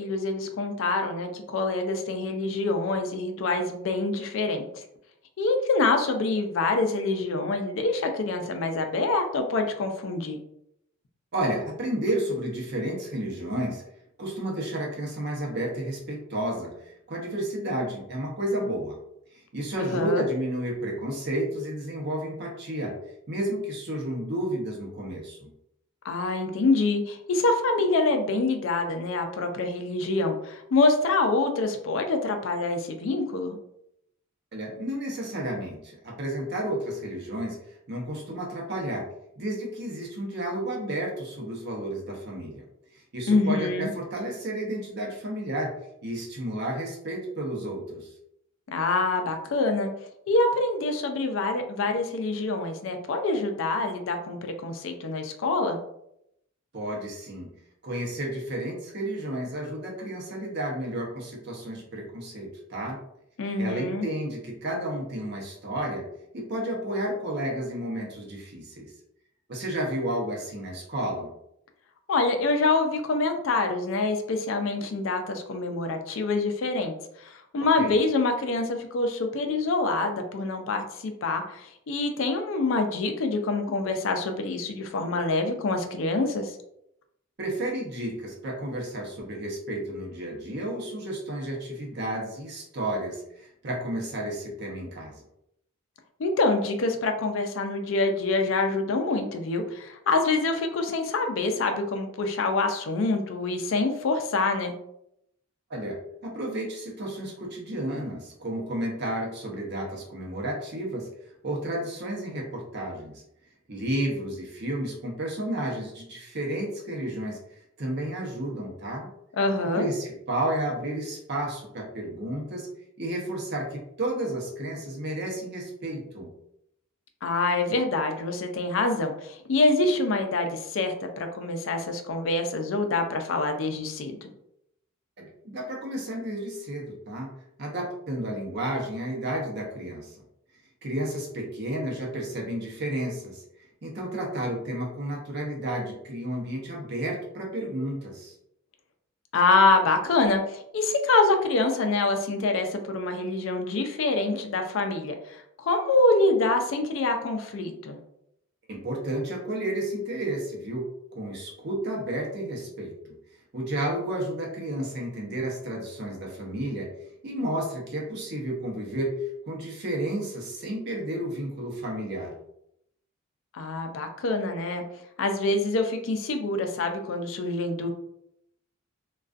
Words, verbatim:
filhos, eles contaram, né, que colegas têm religiões e rituais bem diferentes. E ensinar sobre várias religiões deixa a criança mais aberta ou pode confundir? Olha, aprender sobre diferentes religiões costuma deixar a criança mais aberta e respeitosa com a diversidade, é uma coisa boa. Isso ajuda a Aham. diminuir preconceitos e desenvolve empatia, mesmo que surjam dúvidas no começo. Ah, entendi. E se a família ela é bem ligada, né, à própria religião, mostrar outras pode atrapalhar esse vínculo? Olha, não necessariamente. Apresentar outras religiões não costuma atrapalhar, desde que existe um diálogo aberto sobre os valores da família. Isso pode até Uhum. fortalecer a identidade familiar e estimular respeito pelos outros. Ah, bacana. E aprender sobre vari- várias religiões, né, pode ajudar a lidar com preconceito na escola? Pode sim. Conhecer diferentes religiões ajuda a criança a lidar melhor com situações de preconceito, tá? Ela Uhum. entende que cada um tem uma história e pode apoiar colegas em momentos difíceis. Você já viu algo assim na escola? Olha, eu já ouvi comentários, né, especialmente em datas comemorativas diferentes. Uma Ok. vez uma criança ficou super isolada por não participar, e tem uma dica de como conversar sobre isso de forma leve com as crianças? Prefere dicas para conversar sobre respeito no dia a dia ou sugestões de atividades e histórias para começar esse tema em casa? Então, dicas para conversar no dia a dia já ajudam muito, viu? Às vezes eu fico sem saber, sabe, como puxar o assunto e sem forçar, né? Olha, aproveite situações cotidianas, como comentar sobre datas comemorativas ou tradições em reportagens. Livros e filmes com personagens de diferentes religiões também ajudam, tá? O Aham. principal é abrir espaço para perguntas e reforçar que todas as crenças merecem respeito. Ah, é verdade, você tem razão. E existe uma idade certa para começar essas conversas ou dá para falar desde cedo? Dá para começar desde cedo, tá? Adaptando a linguagem à idade da criança. Crianças pequenas já percebem diferenças, então tratar o tema com naturalidade cria um ambiente aberto para perguntas. Ah, bacana. E se caso a criança, né, ela se interessa por uma religião diferente da família, como lidar sem criar conflito? É importante acolher esse interesse, viu? Com escuta aberta e respeito. O diálogo ajuda a criança a entender as tradições da família e mostra que é possível conviver com diferenças sem perder o vínculo familiar. Ah, bacana, né? Às vezes eu fico insegura, sabe, quando surgem dúvidas.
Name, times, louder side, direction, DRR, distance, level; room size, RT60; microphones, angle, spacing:
voice 1, 0.0-4.7 5.4-10.4 19.8-20.2 26.0-33.6 43.3-43.9 48.7-49.9 50.3-55.8 63.4-64.1 72.1-76.9 77.2-86.6 96.2-104.7 119.4-119.9 127.2-134.3 149.3-158.0 173.5-174.8 175.2-177.9, left 3 dB, 65° left, 5 dB, 0.4 m, -26 dB
voice 2, 11.3-13.8 14.2-19.0 19.3-22.9 23.3-25.5 34.5-37.6 37.9-39.0 39.4-42.6 43.1-45.7 46.0-48.1 56.7-57.5 57.8-63.0 63.6-66.0 66.3-68.9 69.5-71.3 77.8-78.0 87.4-95.1 105.7-106.0 106.2-111.1 111.4-113.2 113.7-117.4 117.8-119.1 119.6-122.7 123.0-126.3 135.2-137.3 137.6-140.2 140.8-143.4 143.8-148.3 158.7-160.8 161.1-163.1 163.5-166.9 167.2-169.1 169.5-172.3, right 1 dB, 55° right, -1 dB, 0.7 m, -32 dB
2.4 x 2.3 x 2.4 m, 0.77 s
head